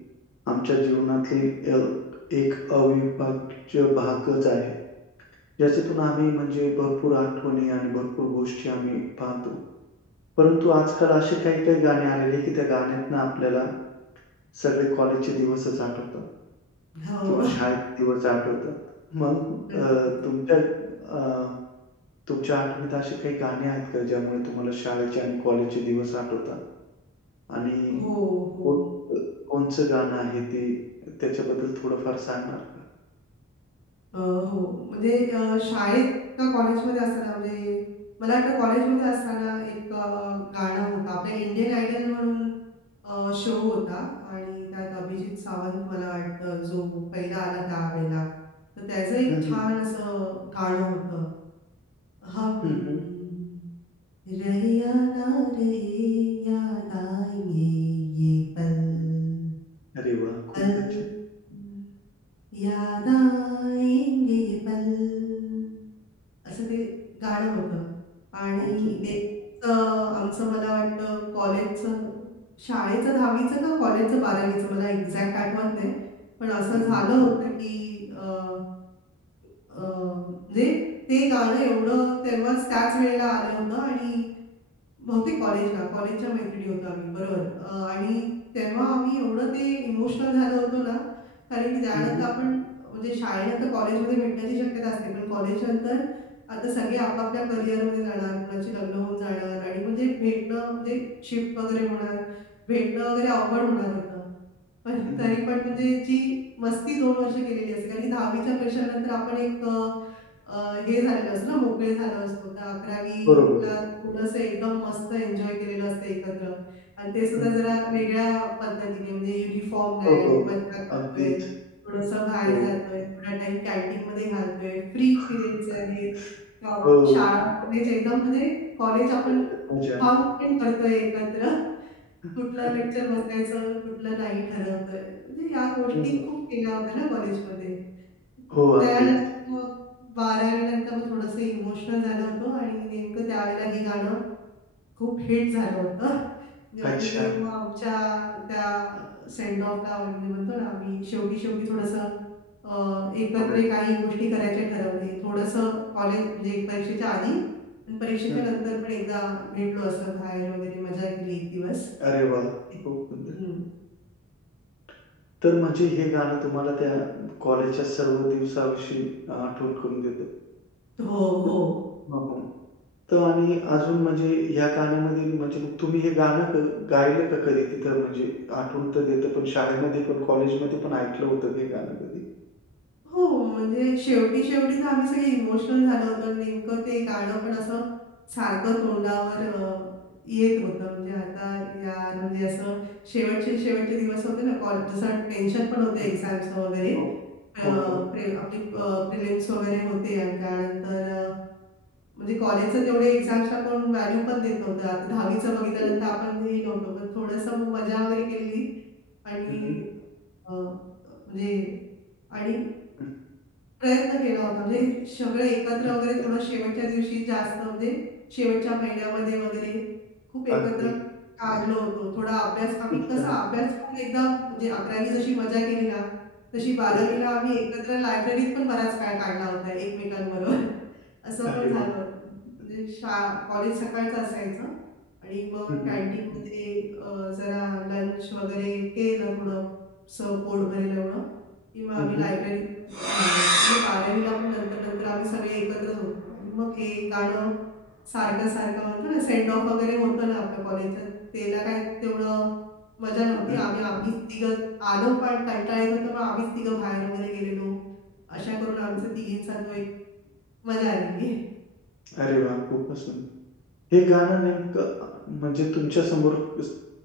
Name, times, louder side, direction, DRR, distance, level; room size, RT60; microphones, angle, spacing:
voice 1, 0.5-1.9 2.3-3.4 3.7-4.7 5.6-9.6 10.4-13.7 14.5-16.2 17.3-18.7 19.1-21.5 22.3-26.6 27.5-28.0 28.6-28.7 29.1-29.2 29.5-30.8 31.2-32.6 49.3-49.6 52.6-53.0 58.9-59.0 59.9-60.4 68.6-69.0 76.7-77.0 91.9-92.2 105.1-105.4 113.3-113.6 117.4-117.5 120.0-120.4 120.9-121.3 122.4-122.7 125.2-125.3 126.2-126.3 126.8-127.2 129.2-129.3 129.7-130.0 132.2-132.3 132.6-132.7 135.9-136.2 138.5-139.1 146.8-147.3 153.4-153.6 158.3-158.4 162.0-162.5 162.8-163.3 165.4-170.1 172.1-172.4 173.1-182.2 196.0-196.1 197.0-197.1 197.6-198.0 205.8-205.9 209.5-209.8 213.0-213.1 220.5-220.9 222.9-223.3 226.9-227.0 231.5-231.9 235.6-236.0 242.0-242.3 253.5-253.6 262.1-263.2 263.9-264.9 265.3-266.7, left 2 dB, 65° left, -1 dB, 0.3 m, -24 dB
voice 2, 16.9-17.5 19.7-19.8 27.9-28.8 34.1-36.0 36.4-37.8 38.2-42.5 43.0-48.3 48.9-51.3 52.2-53.7 54.3-59.5 60.5-61.0 61.5-61.9 62.5-65.8 66.4-66.9 67.1-67.9 68.3-69.1 69.6-72.3 72.6-75.9 76.4-78.6 79.7-80.7 81.1-84.2 85.0-88.3 88.5-91.0 91.5-96.0 96.5-102.2 102.7-104.2 104.8-109.9 110.5-112.3 112.5-116.5 117.0-120.6 120.9-121.4 121.8-126.3 126.6-126.8 127.1-128.5 128.8-129.5 129.9-131.5 132.4-136.1 136.5-137.8 138.8-139.7 140.0-144.2 145.0-146.2 146.7-152.1 152.6-157.4 157.9-161.8 163.2-163.7 171.0-171.8 183.0-187.8 188.3-189.9 190.2-192.7 193.1-197.0 197.5-201.3 202.2-208.6 209.2-209.8 210.4-210.7 211.0-211.8 212.3-212.6 213.8-217.9 218.3-219.8 220.4-220.9 221.4-226.1 226.5-230.7 231.2-232.0 232.6-234.7 235.2-239.6 240.1-241.2 241.7-242.6 243.0-247.5 248.1-251.0 251.3-252.5 253.0-254.5 254.8-257.7 258.3-259.8 260.6-261.4, left 1 dB, 90° left, -4 dB, 0.8 m, -26 dB
sound 1, 242.9-245.5, equal, 60° right, 1.4 m, -26 dB
3.2 x 2.4 x 2.2 m, 0.99 s
head